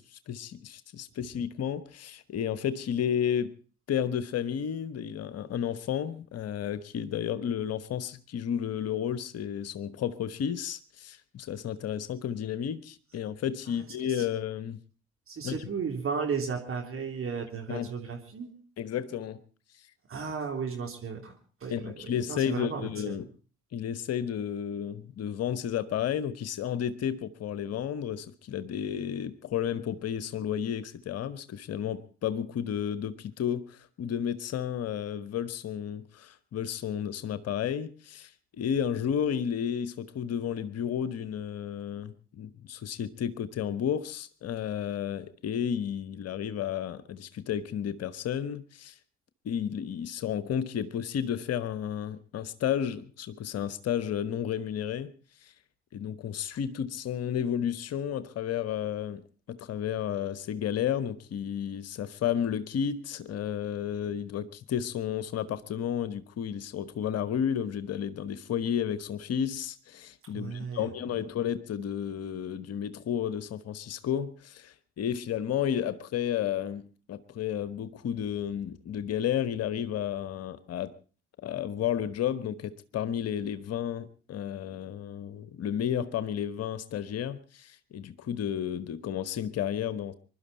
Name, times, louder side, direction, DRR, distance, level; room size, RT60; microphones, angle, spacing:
voice 1, 0.0-3.5 3.9-14.8 15.4-15.7 17.7-17.9 18.8-19.4 19.7-19.9 21.7-23.3 23.7-38.3 38.6-49.0 49.4-55.1 55.4-55.5 55.9-59.2 59.5-80.9 81.4-90.1, left 9 dB, 50° left, 15 dB, 1.1 m, -32 dB
voice 2, 15.3-18.5 20.1-21.3 21.6-22.9 23.1-23.2 70.3-70.9, right 5 dB, 40° right, 2 dB, 3.3 m, -34 dB
26.5 x 12.0 x 4.2 m, 0.40 s
figure-of-eight pair, 45°, 33 cm